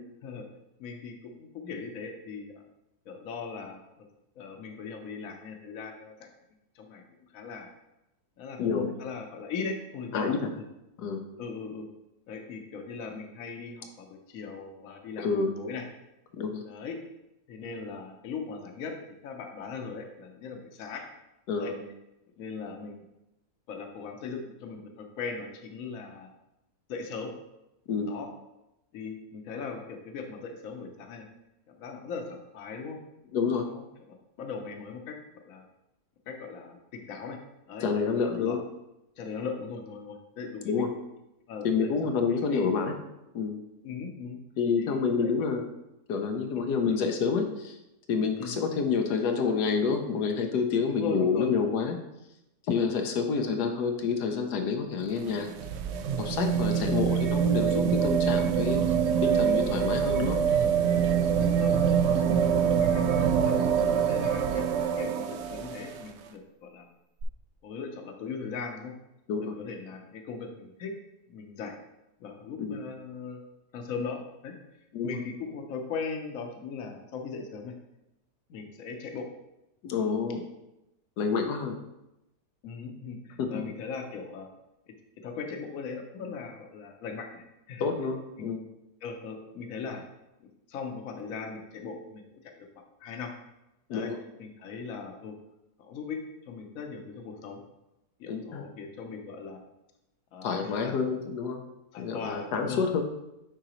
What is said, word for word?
Ờ, mình thì cũng cũng kiểu như thế, thì, ờ, kiểu, do là, ờ, ờ, mình vừa đi học vừa đi làm nên là thời gian, ơ, rảnh của mình trong ngày cũng khá là khá là không Nhiều. khá là, gọi là, ít ấy, không được À, nhiều. ít à? Ừm. Ừm. Ừ, ừ, ừ. Đấy, thì, kiểu như là, mình hay đi học vào buổi chiều và đi làm vào buổi Ừm. tối này. Đúng rồi. Đấy, thế nên là cái lúc mà rảnh nhất thì chắc là bạn đoán ra rồi đấy, là thứ nhất là buổi sáng. Đấy, Ờ. nên là mình, gọi là, cố gắng xây dựng cho mình một thói quen đó chính là dậy sớm. Ừm. Đó, thì mình thấy là, kiểu, cái việc mà dậy sớm buổi sáng này này, cảm giác nó rất là sảng khoái, đúng không? Đúng rồi. Nó, kiểu là, bắt đầu ngày mới một cách, gọi là, một cách, gọi là, tỉnh táo này. Đấy, Tràn đầy năng lượng, đúng và không? tràn đầy năng lượng, đúng rồi, rồi, rồi, đấy, đúng ý Đúng mình. rồi. Ờ, Thì mình dậy cũng hoàn sớm toàn nghĩ quan điểm của thì bạn ấy. Ừm. ừm hứm, ừm, Thì theo thì mình thì đấy, đúng thì là, kiểu là, như khi mà khi mà mình dậy sớm ấy, thì mình Ừm. sẽ có thêm nhiều thời gian trong một ngày, đúng không? Một ngày hai tư tiếng Đúng mình rồi, đúng ngủ nó rồi. nhiều quá, thì, ờ, dậy sớm có nhiều thời gian hơn, thì cái thời gian rảnh đấy có thể là nghe nhạc, đọc sách hoặc là chạy bộ thì nó cũng đều giúp cái tâm trạng, cái tinh thần mình thoải mái hơn, đúng không? Đúng rồi, đúng rồi. Cái quan trọng là mình thấy là khi mà, kiểu, dậy sớm như thế thì mình được, gọi là, có cái lựa chọn là tối ưu thời gian, đúng không? Đúng Và rồi. mình có thể làm những cái công việc mình thích, mình rảnh vào lúc, Ừm. ơ, sáng sớm đó. Đấy, Đúng mình rồi. thì cũng có thói quen đó chính là sau khi dậy sớm này, mình sẽ chạy bộ. Ồ, lành mạnh quá ha. Ừm hứm, ừm. Và mình thấy là, kiểu, ờ, cái cái thói quen chạy bộ như thế nó cũng rất là, gọi là, lành mạnh này. Tốt, đúng không? Mình Ừm. ờ, ờ, mình thấy là, ừm, sau một cái khoảng thời gian mình chạy bộ, mình cũng chạy được khoảng hai năm. Đúng Đấy, rồi. mình thấy là, ừ, nó giúp ích cho mình rất nhiều thứ trong cuộc sống, kiểu, Chính xác. nó khiến cho mình, gọi là, ờ, Thoải thứ nhất mái là hơn, đúng không? giải Gọi là, tỏa đúng sáng suốt rồi. hơn.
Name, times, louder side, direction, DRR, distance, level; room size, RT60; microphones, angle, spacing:
voice 1, 0.8-2.5 3.1-4.1 4.4-6.3 6.7-7.0 7.3-7.7 8.4-10.6 11.4-11.9 12.3-15.3 15.6-15.8 16.6-17.0 17.5-19.0 19.2-21.1 21.5-21.7 22.4-23.0 23.7-26.3 26.9-27.3 28.1-28.3 28.9-31.3 31.8-33.0 33.6-35.2 35.5-35.6 36.3-37.4 37.7-37.9 38.4-38.6 39.2-40.8 41.5-42.1 42.4-42.7 43.8-44.4 44.8-45.3 46.5-46.7 48.4-48.6 50.9-51.5 61.4-63.1 63.4-63.5 63.8-66.9 67.6-68.9 69.4-70.9 71.3-71.7 72.2-73.4 73.7-74.6 75.0-77.7 78.5-79.3 79.9-80.1 82.6-84.5 85.2-87.9 88.4-88.5 89.0-90.0 90.4-92.7 93.0-93.3 93.9-94.1 94.4-95.4 95.8-97.6 98.2-99.6 100.3-100.9 101.9-102.8, left 5 dB, 65° left, 4 dB, 1.2 m, -39 dB
voice 2, 33.3-33.6 37.8-38.6 40.6-40.9 41.6-42.9 43.3-43.5 44.6-45.6 46.1-47.8 48.1-52.0 52.7-55.5 56.1-58.8 59.2-60.4 69.3-69.5 72.6-72.8 74.9-75.2 79.8-80.4 81.2-81.8 83.4-83.5 87.8-88.6 93.9-94.2 98.3-98.6 100.4-101.6 102.0-103.0, left 5 dB, 85° left, 4 dB, 1.3 m, -28 dB
sound 1, 55.0-66.0 67.2-67.3, right 7 dB, 70° right, 0.6 m, -25 dB
9.6 x 3.8 x 3.0 m, 0.90 s
omnidirectional pair, 1.7 m